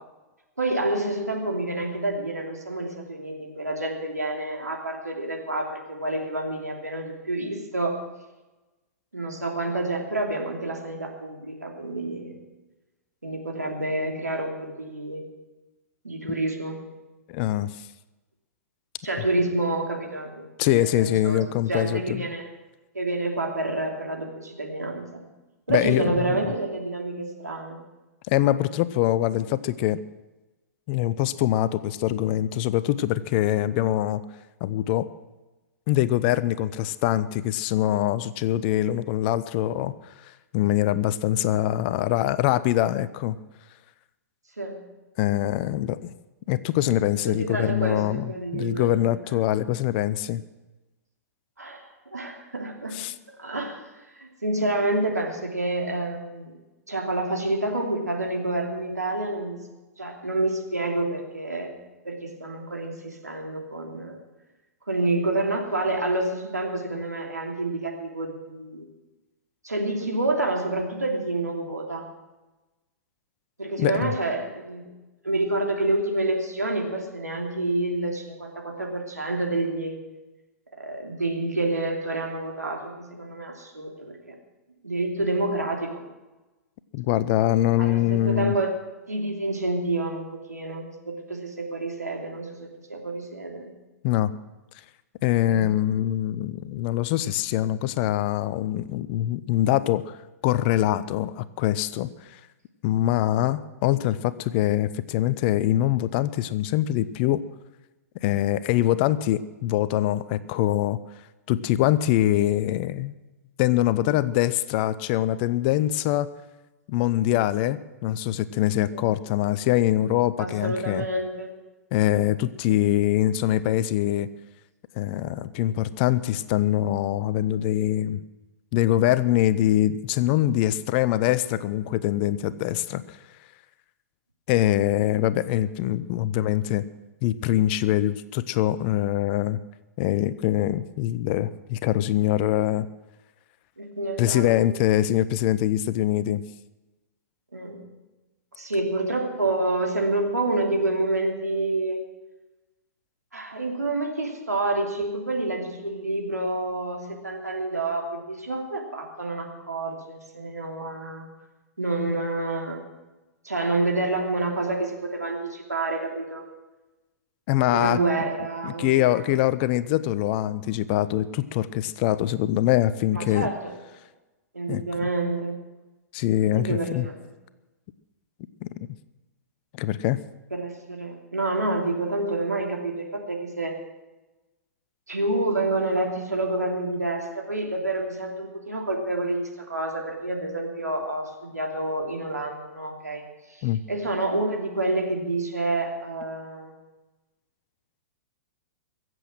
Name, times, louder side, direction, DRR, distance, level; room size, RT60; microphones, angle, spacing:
voice 1, 0.6-7.9 9.1-12.4 13.2-15.2 16.0-16.8 19.0-21.4 21.7-22.4 22.9-25.2 25.7-27.8 44.6-44.8 47.3-49.0 51.6-53.0 53.4-53.8 54.2-56.6 56.9-59.6 60.0-61.7 62.0-64.2 64.9-68.9 69.6-72.1 73.6-74.9 75.2-80.0 80.8-84.4 84.8-86.0 87.8-88.7 89.1-93.7 95.5-95.7 118.9-119.1 120.4-121.5 136.2-136.3 143.8-144.6 147.5-147.8 148.5-152.0 153.3-161.2 161.8-162.9 163.4-166.4 167.7-169.3 173.1-173.7 174.5-175.6 176.5-177.2 180.5-183.7 185.1-196.7, right 2 dB, 85° right, 1 dB, 2.9 m, -28 dB
voice 2, 17.3-17.8 20.6-22.3 25.7-26.4 28.3-30.0 30.9-34.2 34.6-35.1 35.9-39.9 40.2-43.4 45.2-46.1 46.5-50.4 52.9-53.1 73.8-74.2 86.9-88.5 94.0-94.3 95.2-100.1 100.4-102.4 102.8-107.4 108.2-111.0 111.5-113.1 113.6-116.3 116.9-121.1 121.9-124.3 125.0-128.2 128.7-133.2 134.5-136.9 137.2-139.6 140.0-142.9 144.2-146.4 167.5-168.0 168.6-173.5 174.7-174.8 176.1-177.0 178.6-178.9 179.7-180.2 193.6-193.8, left 13 dB, 40° left, 15 dB, 0.7 m, -23 dB
23.0 x 8.0 x 6.1 m, 1.1 s
figure-of-eight pair, 110°, 9 cm